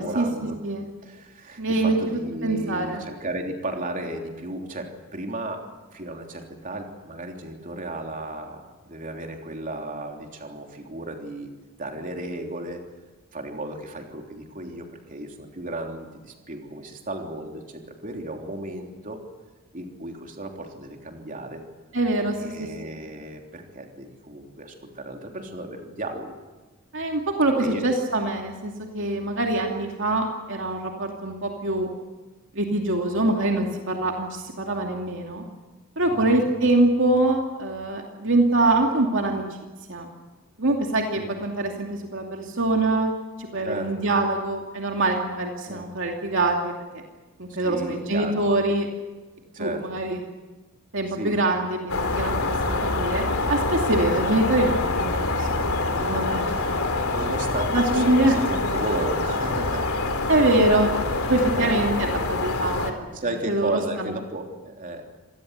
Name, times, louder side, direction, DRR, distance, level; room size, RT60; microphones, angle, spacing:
voice 1, 0.0-0.6 1.0-11.5 11.8-12.8 13.3-19.2 19.7-21.6 22.4-26.3 27.6-27.8 36.1-36.4 41.1-41.4 43.6-43.9 45.7-45.9 47.5-48.4 49.5-50.1 51.1-51.4 54.0-54.4 56.4-56.7 57.1-59.9 61.5-61.9 63.1-65.0, right 1 dB, 40° right, 2 dB, 3.4 m, -34 dB
voice 2, 1.6-2.0 2.4-3.1 21.9-22.9 26.9-27.5 27.8-31.9 32.5-35.4 36.0-39.4 39.9-40.1 40.6-43.1 43.4-47.0 47.4-48.9 49.6-50.2 50.9-52.3 52.6-55.7 56.0-56.4 57.7-58.4 60.3-60.9 61.3-62.9 63.5-64.1, right 2 dB, 60° right, 1 dB, 2.6 m, -24 dB
sound 1, 51.9-62.9, left 2 dB, 80° left, 3.0 m, -25 dB
26.5 x 19.5 x 8.2 m, 1.2 s
head